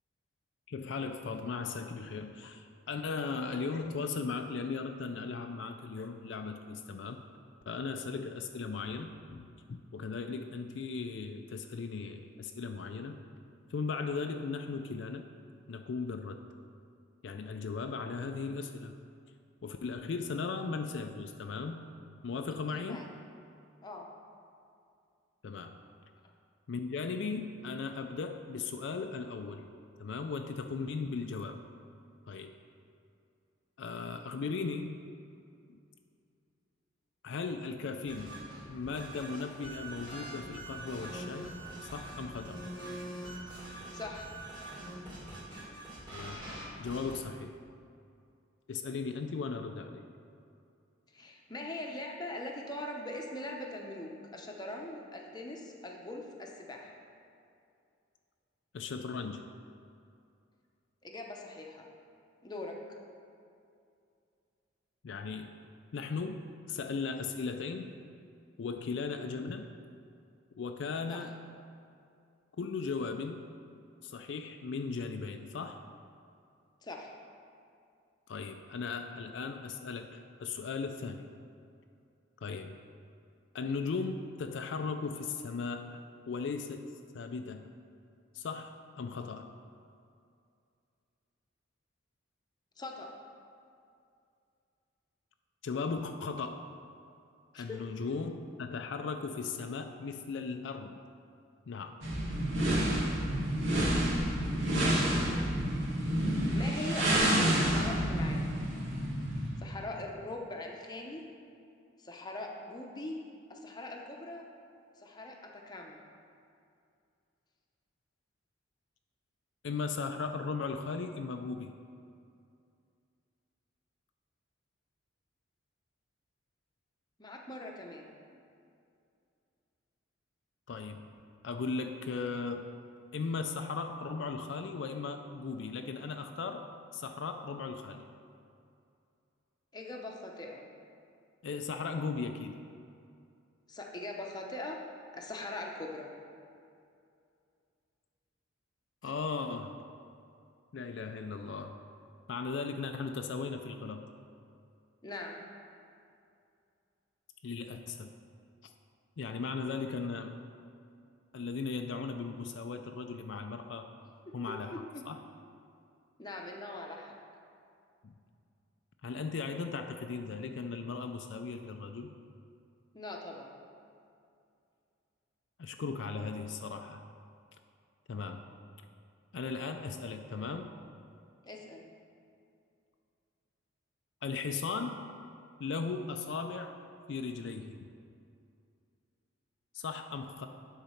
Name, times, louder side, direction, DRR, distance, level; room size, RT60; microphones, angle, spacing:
voice 1, 0.7-7.2 7.7-13.2 13.7-15.3 15.7-16.4 17.2-19.0 19.6-21.9 22.2-23.0 25.4-25.8 26.7-29.7 30.0-31.6 32.3-32.5 33.8-35.0 37.2-38.4 38.7-42.6 46.1-46.4 46.8-47.5 48.7-50.0 58.7-59.5 65.0-65.5 65.9-66.4 66.7-68.0 68.6-69.7 70.5-71.4 72.6-73.5 74.0-75.8 78.3-81.3 82.4-82.8 83.5-86.0 86.3-87.7 88.3-89.5 95.6-96.6 97.5-100.9 101.7-101.9 119.6-121.7 130.7-131.0 131.4-132.7 133.1-136.6 136.9-138.0 141.4-142.6 149.0-149.8 150.7-151.7 152.3-154.0 157.4-158.1 159.2-160.4 161.3-163.9 164.3-165.2 168.0-168.1 169.0-172.1 175.6-177.0 178.1-178.4 179.3-180.7 184.2-185.1 185.6-186.7 187.1-187.9 189.7-190.5, left 4 dB, 65° left, 6 dB, 0.4 m, -37 dB
voice 2, 22.7-23.0 23.8-24.1 43.9-44.3 51.1-57.0 61.0-61.9 62.4-62.8 71.1-71.2 76.8-77.1 92.8-93.1 97.5-97.9 104.8-105.5 106.2-108.5 109.6-111.2 112.0-113.2 113.5-114.4 115.0-116.0 127.2-128.1 139.7-140.7 143.7-144.8 145.1-146.1 149.0-149.1 155.0-155.5 164.5-165.0 166.2-167.1 172.9-173.6 181.4-181.8, left 2 dB, 20° left, 1 dB, 0.7 m, -42 dB
sound 1, 38.1-47.2, right 1 dB, 25° right, 2.2 m, -44 dB
sound 2, 102.0-109.6, right 1 dB, 85° right, 2.0 m, -29 dB
10.0 x 4.0 x 5.6 m, 2.5 s
head